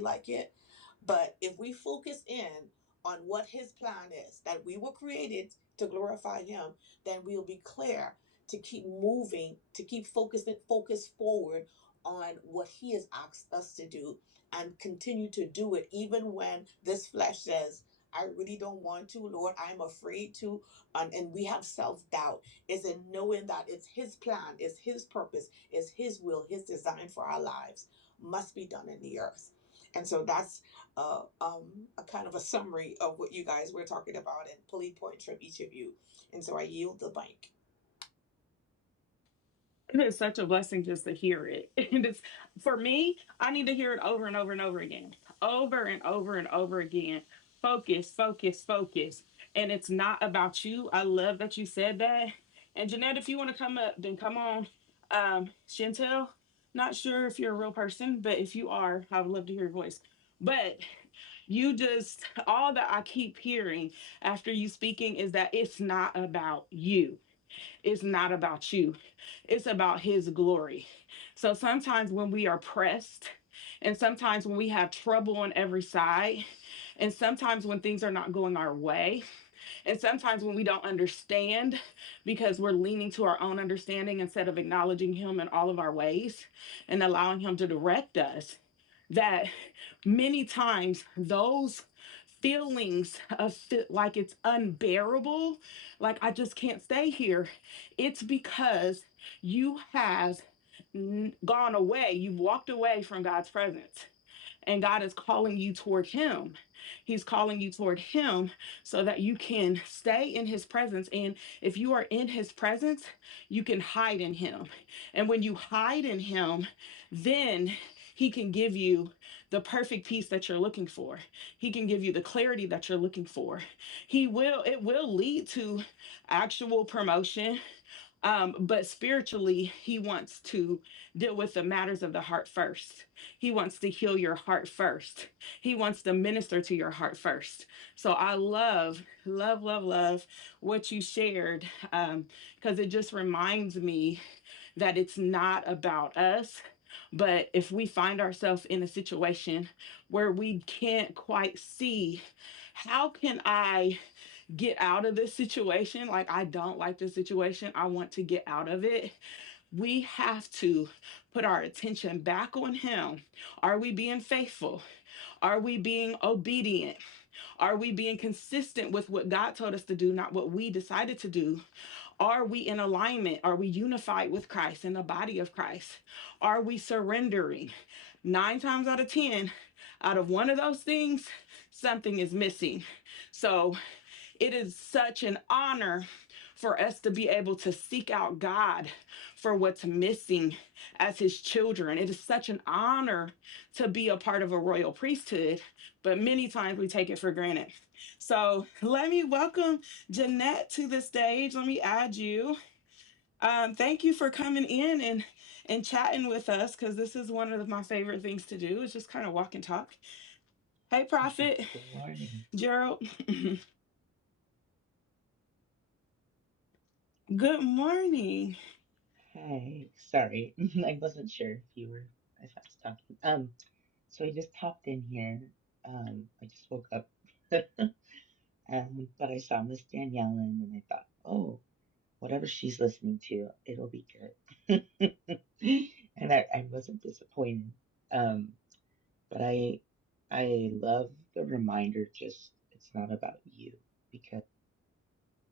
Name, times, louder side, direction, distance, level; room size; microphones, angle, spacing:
voice 1, 0.0-2.7 3.0-5.5 5.8-8.1 8.5-11.6 12.0-14.1 14.5-17.8 18.1-27.7 28.2-29.4 29.7-37.3, left 4 dB, 75° left, 1.0 m, -37 dB
voice 2, 39.9-43.1 43.4-45.2 45.4-47.2 47.6-49.2 49.5-54.7 55.1-56.3 56.7-60.0 60.4-67.2 67.5-88.6 89.1-100.5 100.7-202.7 203.4-210.3 210.9-213.6 217.3-218.7, left 7 dB, 50° left, 0.5 m, -31 dB
voice 3, 211.9-212.4 219.3-222.1 222.4-222.5 222.8-223.0 223.2-223.5 224.1-225.5 225.8-227.0 227.5-228.2 228.7-231.6 232.2-237.7 238.1-238.5 239.3-239.8 240.3-242.5 242.9-243.7 244.2-244.4, right 4 dB, 25° right, 0.4 m, -34 dB
2.9 x 2.3 x 3.3 m
cardioid pair, 100°, 29 cm